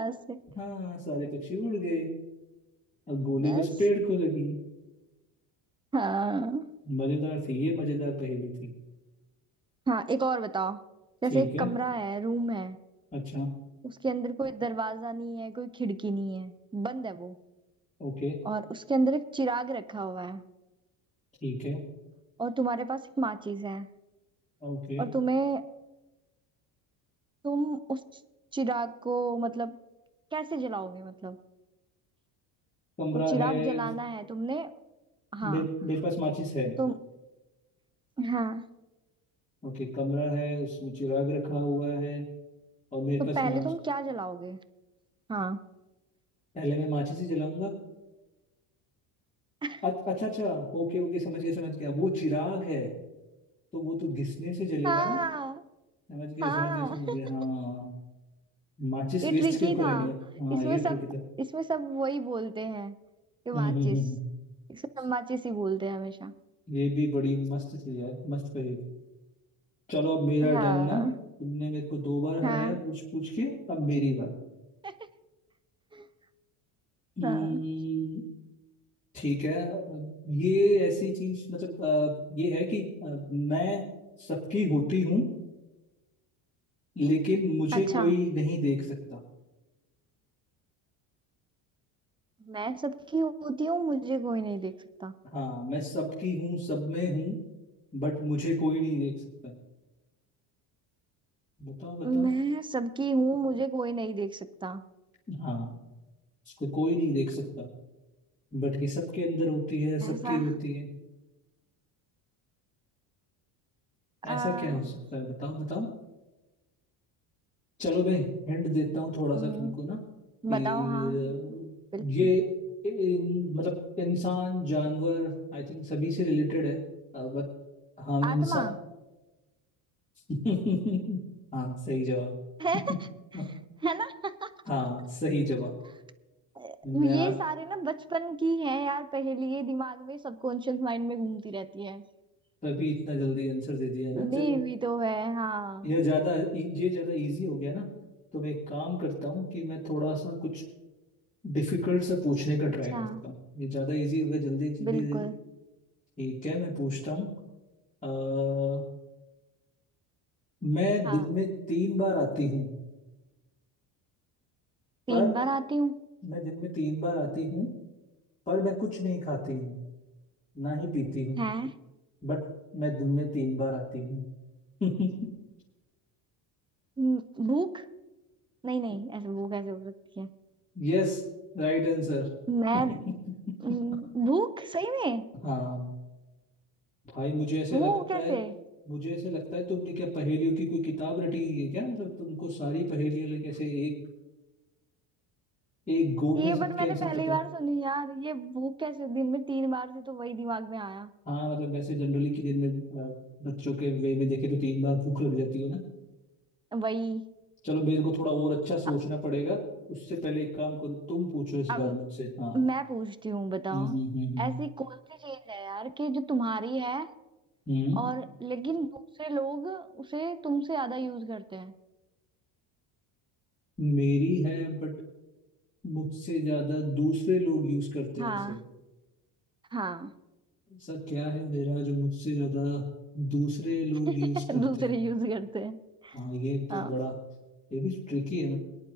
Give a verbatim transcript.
हाँ सारे पक्षी उड़ गए, अब गोली बस पेड़ को लगी। हाँ मजेदार थी ये, मजेदार पहेली थी। हाँ एक और बताओ। जैसे ठीक एक है। कमरा है, रूम है, अच्छा। उसके अंदर कोई दरवाजा नहीं है, कोई खिड़की नहीं है, बंद है वो। ओके। और उसके अंदर एक चिराग रखा हुआ है। ठीक है। और तुम्हारे पास एक माचिस है। ओके। और तुम्हें तुम उस चिराग को मतलब कैसे जलाओगे? मतलब वो कमरा है। चिराग जलाना है तुमने। हाँ मे- मेरे पास माचिस है। तुम हाँ ओके, कमरा है, उसमें चिराग रखा हुआ है और मेरे तो पास पहले माच तुम क्या जलाओगे? हाँ पहले मैं माचिस ही जलाऊंगा। अ- अच्छा अच्छा, ओके ओके, समझ गया समझ गया, वो चिराग है तो वो तो घिसने से जलेगा ना। हाँ समझ गया समझ गया हाँ समझ गया, हाँ। माचिस ये वेस्ट क्यों ट्रिकी था। करेंगे। हाँ इसमें ये ट्रिक था। सब इसमें सब वही बोलते हैं कि हम्म हम्म माचिस। हम्म। इसे सब माचिस ही बोलते हैं हमेशा। ये भी बड़ी मस्त थी यार, मस्त पहेली। चलो अब मेरा टर्न ना। हाँ तुमने मेरे को दो बार हराया हाँ पूछ पूछ के, अब मेरी बात। हाँ हम्म, ठीक है। ये ऐसी चीज मतलब अ, ये है कि अ, मैं सबकी होती हूँ लेकिन मुझे अच्छा। कोई नहीं देख सकता। मैं सबकी होती हूँ, मुझे कोई नहीं देख सकता। हाँ मैं सबकी हूँ, सब में हूँ, बट मुझे कोई नहीं देख सकता। बताओ बताओ। मैं सबकी हूँ, मुझे कोई नहीं देख सकता। हाँ, उसको कोई नहीं देख सकता, बट ये सबके अंदर होती है, सबकी ऐसा होती है। ऐसा क्या हो आ, सकता है, बताओ बताओ। चलो मैं हिंट देता हूँ थोड़ा सा तुमको ना, कि बताओ हाँ। ये बिल्कुल। इन- मतलब इंसान जानवर आई थिंक सभी से रिलेटेड है, बट हम आत्मा। इंसान। हाँ सही जवाब। है है ना? हाँ सही जवाब। मैं ये आप सारे ना बचपन की हैं यार पहेली, ये दिमाग में सबकॉन्शियस माइंड में घूमती रहती है। तभी इतना जल्दी आंसर दे दिया ना, सुनी चलो। हुई तो है हाँ। ये ज्यादा ये ज्यादा इजी हो गया ना, तो मैं एक काम करता हूँ कि मैं थोड़ा सा कुछ डिफिकल्ट से पूछने का ट्राई अच्छा। करता हूँ, ये ज्यादा इजी हो गया जल्दी जल्दी जल्दी। बिल्कुल। ठीक है मैं पूछता हूँ। अ, मैं दिन हाँ। में तीन बार आती हूँ, तीन पर बार आती हूँ। मैं दिन में तीन बार आती हूँ, पर मैं कुछ नहीं खाती हूँ, ना ही पीती हूँ, है। बट मैं दिन में तीन बार आती हूँ। हम्म, भूख। नहीं नहीं, ऐसे भूख ऐसे हो सकती है? Yes, right answer. मैं हम्म, भूख सही में। हाँ भाई, मुझे ऐसे वो लगता है, कैसे? मुझे ऐसे लगता है तुमने क्या पहेलियों की कोई किताब रटी हुई है क्या, मतलब तुमको सारी पहेलियां लगे ऐसे एक एक गो में ये बट सबके मैंने आंसर पहली पता है। बार सुनी यार, ये भूख कैसे दिन में तीन बार से, तो वही दिमाग में आया। हाँ मतलब वैसे जनरली कि दिन में अ, बच्चों के वे में देखे तो तीन बार भूख लग जाती है ना। वही। चलो मेरे को थोड़ा और अच्छा अब सोचना पड़ेगा, उससे पहले एक काम करो, तुम पूछो इस अब बार मुझसे, हाँ। मैं पूछती हूँ, बताओ। हम्म हम्म हम्म ऐसी कौन सी चीज है यार कि जो तुम्हारी है हम्म। और लेकिन दूसरे लोग उसे तुमसे ज्यादा यूज करते हैं? मेरी है बट मुझसे ज्यादा दूसरे लोग यूज करते हैं उसे। हाँ हाँ। ऐसा क्या है मेरा जो मुझसे ज्यादा दूसरे लोग यूज करते दूसरे हैं। यूज करते हैं। हाँ ये तो हाँ। बड़ा, ये भी ट्रिकी है।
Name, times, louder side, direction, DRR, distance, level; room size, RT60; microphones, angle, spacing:
voice 1, 0.0-0.4 3.4-3.7 5.9-6.7 9.9-10.8 11.2-12.8 13.8-17.4 18.4-20.4 22.4-23.9 25.0-25.6 27.4-28.0 28.5-29.8 30.3-31.4 33.1-34.7 35.3-35.7 36.8-37.0 38.2-38.6 43.2-44.6 45.3-45.6 49.6-49.8 54.8-55.6 56.4-57.2 59.2-60.1 60.5-61.0 61.4-62.9 63.5-64.0 64.7-66.3 70.4-71.1 72.4-72.8 74.8-74.9 75.9-76.1 77.2-77.6 87.7-88.1 92.4-94.7 95.0-95.1 102.0-104.8 110.0-110.5 114.2-114.9 119.3-119.7 120.4-121.3 121.9-122.3 128.2-128.8 132.6-132.8 133.8-134.5 136.6-142.0 144.1-145.9 152.9-153.2 154.8-155.4 161.0-161.2 165.1-166.0 171.4-171.7 177.0-177.9 178.6-180.3 182.5-183.0 183.6-185.3 187.7-188.5 196.3-201.1 206.7-207.3 211.7-212.0 212.5-214.0 214.4-217.1 218.0-221.7 228.2-228.6 229.7-230.1 234.1-235.8 236.0-236.2 236.7-237.0, right 3 dB, 10° right, 12 dB, 0.5 m, -31 dB
voice 2, 0.6-2.1 3.1-4.6 6.9-8.7 11.3-11.7 13.1-13.5 18.0-18.4 21.4-21.8 24.6-25.1 33.0-33.8 35.4-36.7 39.6-42.2 42.9-43.6 46.5-47.7 49.8-52.9 53.7-55.2 56.1-57.9 58.8-61.0 63.5-64.2 66.7-68.8 69.9-71.0 71.4-74.3 77.2-78.2 79.1-83.8 84.2-85.3 87.0-89.2 95.3-97.4 97.9-99.1 99.4-99.5 101.6-102.3 105.3-105.7 106.6-107.7 108.5-110.9 114.2-115.9 117.8-120.0 120.5-121.7 122.0-122.4 122.8-126.8 127.1-127.5 128.0-128.7 130.3-131.2 131.5-132.4 133.3-133.4 134.7-135.7 136.8-137.3 142.6-144.6 145.8-147.9 148.3-150.6 151.4-152.9 153.2-155.2 156.2-157.3 158.0-158.8 160.6-162.7 165.1-165.3 166.2-167.7 168.5-169.8 170.5-171.4 172.2-172.4 172.7-174.2 174.8-175.1 180.7-181.2 181.5-182.3 185.4-185.9 187.1-188.3 188.9-193.9 195.9-197.4 201.3-203.1 203.4-205.8 207.6-209.6 209.9-212.6 213.7-214.5 217.7-218.0 223.8-224.9 225.8-228.4 230.8-232.8 233.1-234.9 236.1-237.1 237.7-238.6, left 1 dB, 15° left, -6 dB, 2.8 m, -29 dB
23.0 x 10.5 x 2.8 m, 1.1 s
cardioid pair, 125°, 45 cm